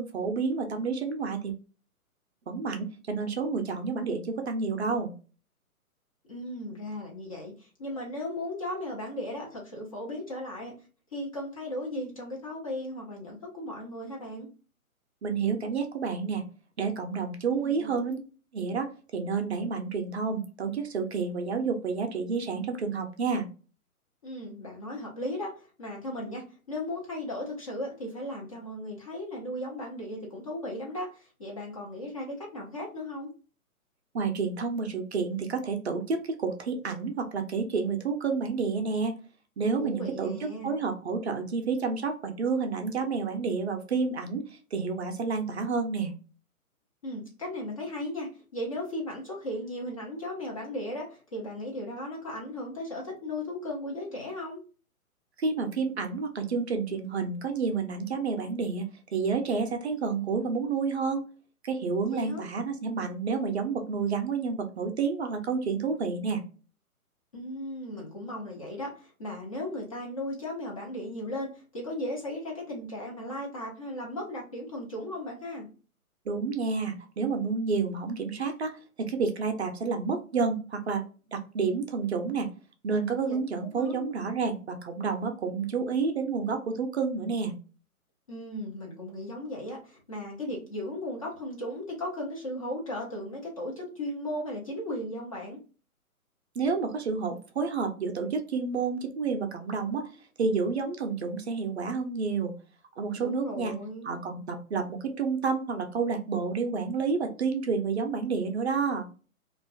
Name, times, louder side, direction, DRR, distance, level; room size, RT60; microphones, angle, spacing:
voice 1, 0.0-1.5 2.5-5.1 15.2-16.4 16.8-18.2 18.5-23.5 34.1-39.1 39.6-46.1 55.4-58.9 59.1-61.2 61.6-66.4 76.3-82.5 82.8-87.5 96.6-100.1 100.4-102.5 103.0-103.7 104.0-109.1, right 5 dB, 50° right, 5 dB, 0.5 m, -30 dB
voice 2, 6.3-10.7 11.1-14.5 17.5-18.1 24.2-33.3 39.8-40.8 47.0-54.6 62.0-62.4 67.3-75.7 83.2-83.4 83.7-84.0 88.3-95.6 103.2-104.1, left 1 dB, 25° left, -3 dB, 0.5 m, -36 dB
2.4 x 2.2 x 2.2 m, 0.36 s
figure-of-eight pair, 130°, 44 cm